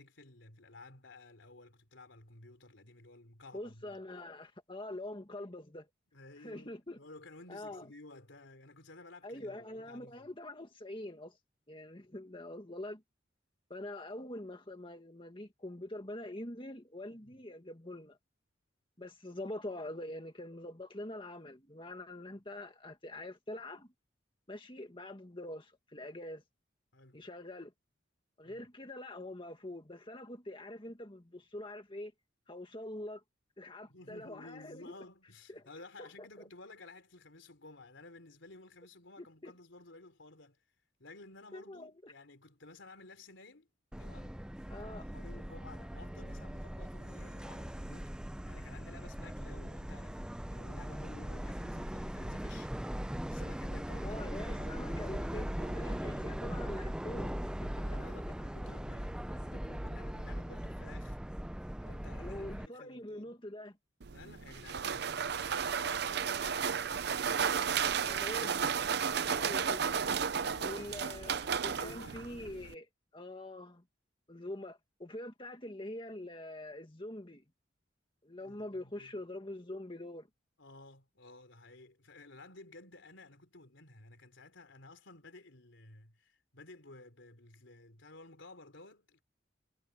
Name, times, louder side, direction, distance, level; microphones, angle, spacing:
voice 1, 0.0-4.0 6.1-10.3 17.2-17.4 26.9-27.2 28.4-28.7 33.8-40.6 41.0-43.7 44.0-44.4 44.8-48.1 48.4-52.7 53.3-56.4 57.6-61.2 61.8-63.4 64.1-68.5 69.1-69.7 70.3-71.4 71.6-72.3 78.4-79.1 80.6-89.2, left 2 dB, 75° left, 3.6 m, -54 dB
voice 2, 3.5-5.9 6.4-7.0 7.5-7.9 9.2-11.4 11.7-13.0 13.7-18.2 19.0-23.9 24.5-26.4 27.1-27.7 28.4-32.1 32.5-33.2 33.6-34.8 35.5-35.6 36.0-36.5 39.4-39.5 41.5-42.1 44.7-45.1 54.0-55.5 55.8-57.8 62.2-63.8 68.0-68.5 69.3-69.8 70.6-73.8 74.3-77.4 78.2-80.3, left 1 dB, 25° left, 2.0 m, -44 dB
Subway metro underground, 43.9-62.7, equal, 5° right, 0.4 m, -40 dB
Serving popcorn in a bowl, 64.0-72.7, right 7 dB, 55° right, 0.6 m, -33 dB
head